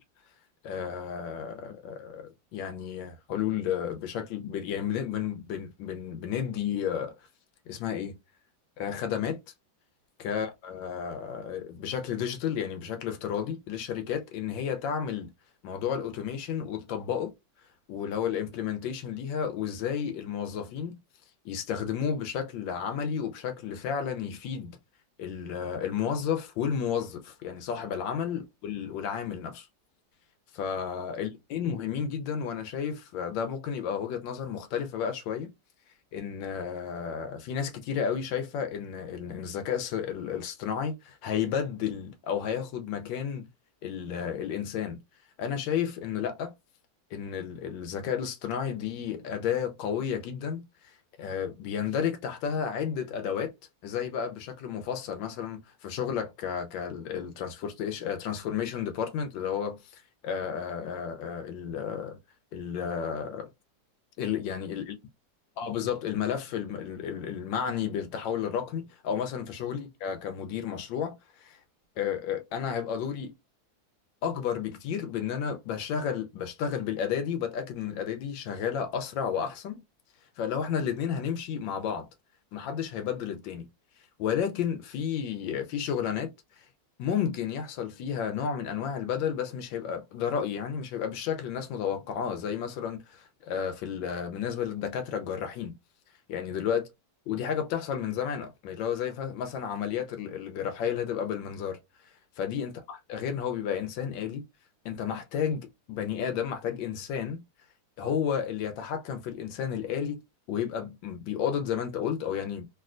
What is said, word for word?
آه، يعني حلول آه، بشكل ب- يعني بن بن بن بن- بندي آه، اسمها ايه، آه، خدمات ك آه، بشكل ديجيتال، يعني بشكل افتراضي للشركات ان هي تعمل موضوع الاوتوميشن وتطبقه، واللي هو الامبلمنتيشن ليها، وازاي الموظفين يستخدموه بشكل عملي وبشكل فعلا يفيد ال- الموظف والموظف، يعني صاحب العمل وال- والعامل نفسه. فالاثنين مهمين جدا، وانا شايف ده ممكن يبقى وجهة نظر مختلفة بقى شوية. ان آه، في ناس كتيرة قوي شايفة ان ان إن الذكاء الص- ال- الاصطناعي هيبدل او هياخد مكان ال- الانسان. انا شايف ان لا، ان ال- الذكاء الاصطناعي دي أداة قوية جدا، آه، بيندرج تحتها عدة أدوات، زي بقى بشكل مفصل مثلا في شغلك كالترانسبورتيشن ترانسفورميشن ديبارتمنت، اللي هو آه، آه، آه، ال ال ال يعني ال- اه بالظبط، الملف الم- ال- ال- المعني بالتحول الرقمي، او مثلا في شغلي ك- كمدير مشروع. آه، آه، انا هيبقى دوري اكبر بكتير بان انا بشتغل بشتغل بالاداه دي، وبتاكد ان الاداه دي شغاله اسرع واحسن. فلو احنا الاتنين هنمشي مع بعض، محدش هيبدل التاني. ولكن في في شغلانات ممكن يحصل فيها نوع من انواع البدل، بس مش هيبقى ده رأيي، يعني مش هيبقى بالشكل الناس متوقعاه، زي مثلا آه، في ال- بالنسبة للدكاترة الجراحين. يعني دلوقتي، ودي حاجة بتحصل من زمان، اللي هو زي ف- مثلا عمليات ال- الجراحية اللي هتبقى بالمنظار. فدي انت غير ان هو بيبقى انسان آلي، انت محتاج بني آدم، محتاج انسان هو اللي يتحكم في الانسان الآلي، ويبقى بيقاضد زي ما انت قلت، او يعني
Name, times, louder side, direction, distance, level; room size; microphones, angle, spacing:
voice 1, 0.6-7.1 7.7-8.1 8.8-9.4 10.2-15.3 15.6-17.3 17.9-21.0 21.4-24.8 25.2-29.7 30.5-35.5 36.1-43.5 43.8-45.0 45.4-46.5 47.1-53.5 53.8-62.2 62.5-63.5 64.2-64.9 65.6-71.6 72.0-73.3 74.2-79.8 80.4-82.1 82.5-83.7 84.2-86.7 87.0-95.7 96.3-96.8 97.3-101.8 102.0-104.4 104.8-107.4 108.0-110.2 110.5-112.7, left 8 dB, 85° left, 1.3 m, -32 dB
3.3 x 2.6 x 2.4 m
omnidirectional pair, 2.0 m